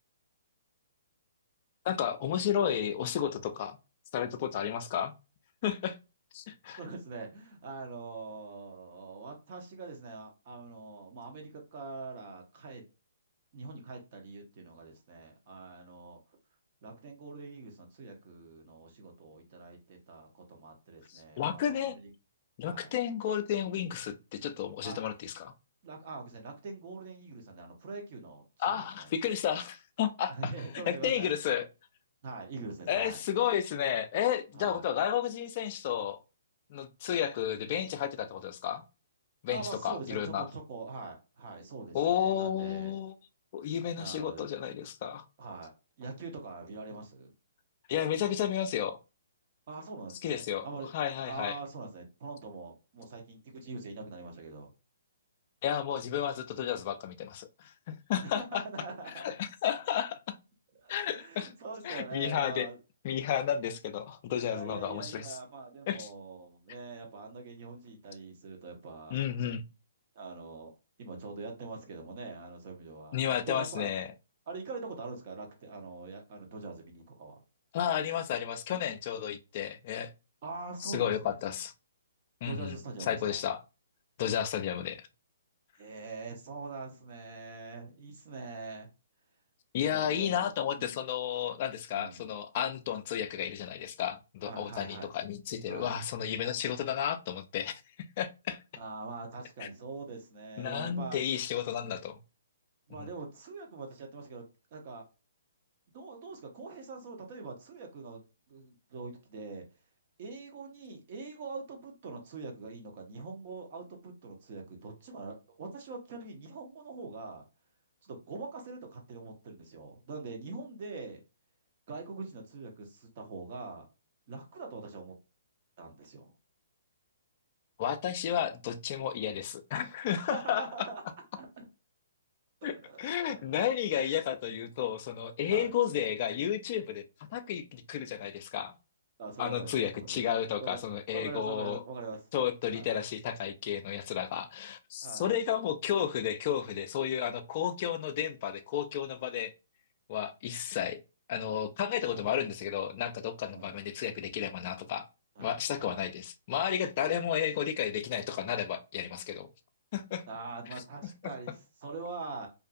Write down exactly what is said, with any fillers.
なんか面白いお仕事とかされたことありますか？そうですね。あのー私がですね、ああのーまあ、アメリカから帰っ、日本に帰った理由っていうのがですね、あの楽天ゴールデンイーグルスの通訳のお仕事をいただいてたこともあってですね、あの、ア楽天、メリカ、楽はい。天ゴールデンウィンクスってちょっと教えてもあ、らっていいですか？楽、あ、ごめんなさい、楽天ゴールデンイーグルスさんで、あの、プロ野球のチームあ、びっの、くりした。とんで楽天イーもないです。はい。グルス。はい、イーグルスです。えーはい。すごいですね。え、じゃあ、はい。ことは外国人選手との通訳でベンチ入ってたってことですか？ベンあ、まあチとか、そうですね。ちょこいろんな。ちょこ、はい。はい、そうですね。なんで、おー、夢の仕なので、事じゃないですか。はい。野球とか見られます？いや、めちゃくちゃ見ますよ。ああ、そうなんで好きですすね。あよ。まり、はいはいはああ、い。そうなんですね。トロントも、もう最近菊池雄星いなくなりましたけど。いや、もう自分はずっとドジャースばっか見てます。そうですよミーね。まあ、ハーで、ミーハーなんですけど、ドジャースの方がいやいやい面白いです。やいや、まあでも、ね、やっぱあんだけ日本人いたりすると、やっうんぱ、うん。あの、今ちょうどやってますけどもね、あの、そういう意味では。でもやっにはやってますぱ、ね。あれ行かれたことあるんですか？楽天、あの、や、あの、ドジャース見に行くとかは。ああ、ありますあります。去年ちょうど行って、え、ああ、そうすごい良かっなんですね。たです。うんうドジャーススん。タジアムで最すか？高でした。ドジャースタジアムで。ええ、そうなんですね。いいっすね。いやー、いいええ、なと思って、その、何ですか、そうん。の、アントン通訳がいるじゃないですか。どはい大はいはい。谷とかについてる。わあ、はい。その夢の仕事だなと思って。ああ、まあ確かにそうですね。でもやなんてっぱ、いい仕事なんだと。うまあでん。も通訳も私やってますけど、なんか、どう、どうですか浩平さん、その、例えば通訳の、うんどういう時で、英語に、英語アウトプットの通訳がいいのか、日本語アウトプットの通訳、どっちもある、私は基本的に日本語の方が、ちょっとごまかせると勝手に思ってるんですよ。なので、日本で外国人の通訳した方が楽だと私は思ったんですよ。私はどっちも嫌です。何が嫌かというと、その英はい。語勢が YouTube で叩くに来るじゃないですか。あ、それあの通わかります。訳違うとか、そのわ、わか英ります、わかります、語、わかります。ちょっとリテラはい。シー高い系の奴らが。そはい。れがもう恐怖で恐怖で、そういうあの公共の電波で公共の場では一切、あの、考えたこともあるんですけど、なんかどっかの場面で通訳できればなとかははい。したくはないです。周りが誰も英語理解できないとかなればやりますけど。ああ、まあ確かに、それは、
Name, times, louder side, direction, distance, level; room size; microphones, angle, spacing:
voice 1, 1.9-3.8 4.1-5.1 5.6-6.0 6.3-6.8 21.1-22.0 22.6-25.5 28.6-30.5 30.9-31.7 32.9-36.2 36.7-38.8 39.4-40.5 41.9-43.1 43.5-45.2 47.9-49.0 50.2-50.7 50.9-51.6 55.6-58.6 59.1-60.4 60.9-61.5 61.8-62.7 63.0-65.4 65.9-66.1 69.1-69.6 73.1-74.1 77.7-80.1 80.8-81.7 82.4-82.8 83.1-83.6 84.2-85.0 89.7-97.8 98.2-98.6 99.6-99.7 100.6-102.2 127.8-130.9 132.6-137.0 137.3-138.7 139.4-141.8 142.3-149.5 150.1-151.0 151.3-155.1 155.4-159.5 159.9-160.2, left 9 dB, 40° left, 0.3 m, -32 dB
voice 2, 6.8-12.8 13.5-16.2 16.8-22.0 22.7-22.9 24.8-25.0 25.8-29.1 30.3-31.3 32.2-33.2 34.5-34.8 39.5-43.0 44.0-44.5 45.4-47.3 49.7-50.9 51.3-54.7 58.2-59.3 59.6-59.7 60.8-62.8 64.5-69.2 70.1-70.7 71.0-73.9 74.5-77.4 80.4-81.4 82.4-83.4 85.8-88.9 89.8-90.9 91.9-92.3 94.4-95.1 95.7-95.9 98.8-101.2 102.9-104.4 104.7-105.0 105.9-108.2 108.5-109.6 110.2-117.4 118.0-121.2 121.9-123.8 124.3-125.1 125.8-126.3 130.3-131.0 131.4-131.7 132.6-133.6 133.9-134.1 135.5-135.7 139.2-140.2 140.6-140.8 141.1-142.2 142.7-142.9 145.0-145.4 152.1-152.5 153.5-153.9 155.4-156.0 160.3-162.5, right 3 dB, 40° right, 0.8 m, -43 dB
2.5 x 2.3 x 2.5 m
hypercardioid pair, 160°, 0 cm